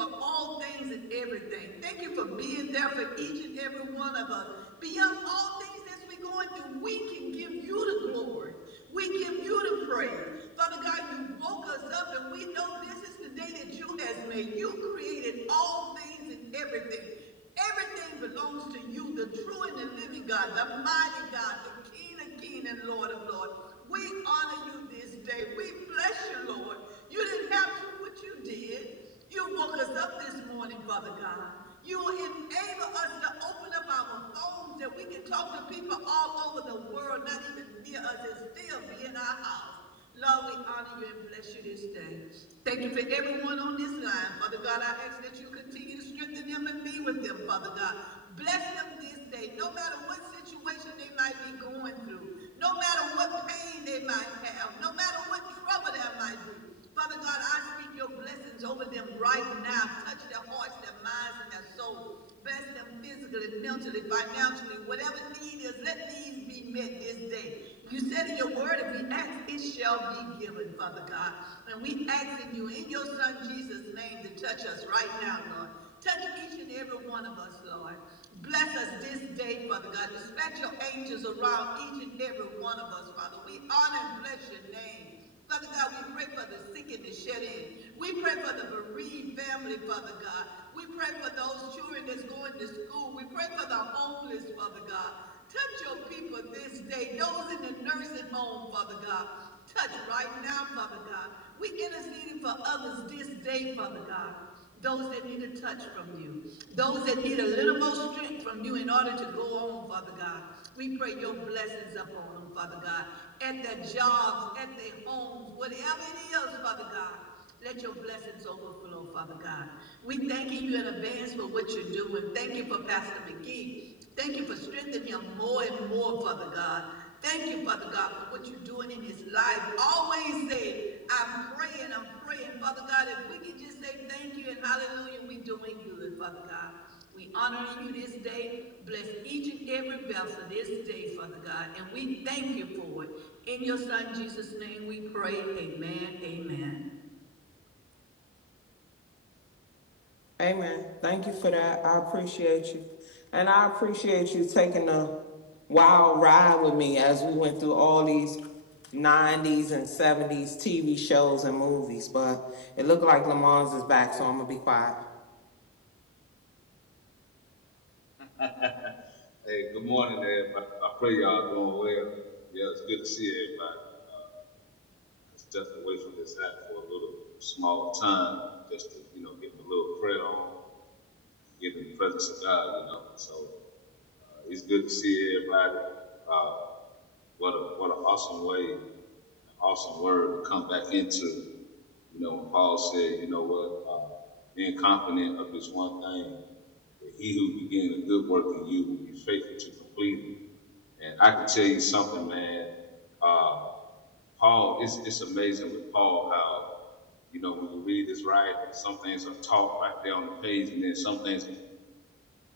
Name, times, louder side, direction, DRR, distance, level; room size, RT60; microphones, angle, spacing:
voice 1, 0.0-17.3 17.6-23.5 23.8-28.8 29.3-31.5 31.8-39.7 40.1-47.9 48.3-56.6 57.0-62.0 62.4-75.7 76.0-78.0 78.3-85.1 85.5-90.4 90.7-95.1 95.5-99.2 99.7-104.4 104.7-110.4 110.7-117.2 117.6-123.9 124.2-136.7 137.1-138.5 138.8-146.8, right 3 dB, 55° right, -1 dB, 6.3 m, -34 dB
voice 2, 150.4-152.8 153.3-155.1 155.7-158.4 158.9-162.4 162.8-164.9, left 3 dB, 65° left, 7 dB, 1.7 m, -23 dB
voice 3, 168.4-168.9 169.4-170.4 170.8-172.1 172.5-173.8 174.1-174.3 175.5-177.1 177.4-178.4 178.7-178.8 179.1-180.5 181.6-183.5 184.3-185.8 186.3-186.6 187.4-188.8 189.6-191.4 192.1-194.1 194.6-196.3 197.0-199.7 200.0-200.2 201.0-202.7 203.2-203.6 204.4-206.6 207.3-211.4, left 2 dB, 80° left, 5 dB, 2.9 m, -28 dB
29.0 x 22.5 x 7.6 m, 1.2 s
head